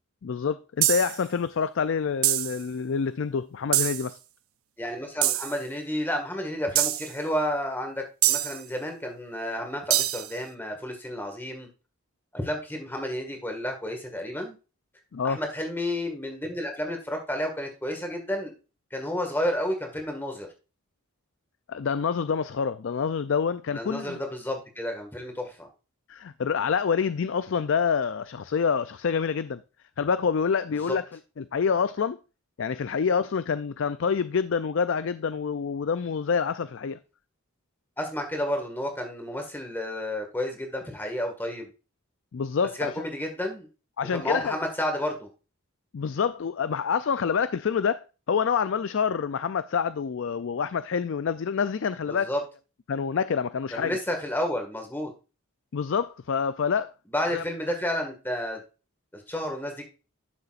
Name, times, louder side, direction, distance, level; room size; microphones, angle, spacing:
voice 1, 0.2-4.2 15.1-15.4 21.7-24.2 26.1-29.6 30.0-31.0 31.4-32.2 32.6-37.0 42.3-42.9 44.0-44.6 45.9-52.3 52.9-53.9 55.7-56.9 57.3-57.4, left 6 dB, 60° left, 0.4 m, -27 dB
sound 1, 0.8-1.2 2.2-2.6 3.7-4.1 5.2-5.5 6.7-7.1 8.2-8.6 9.9-10.3, right 13 dB, 75° right, 0.8 m, -24 dB
voice 2, 4.8-11.7 12.3-14.6 15.2-18.5 18.9-20.5 23.7-25.7 30.9-31.0 38.0-41.7 42.8-43.7 44.1-45.3 52.1-52.4 53.7-55.1 57.1-58.6 59.1-59.8, left 1 dB, 10° left, 1.7 m, -31 dB
12.0 x 6.8 x 2.5 m
head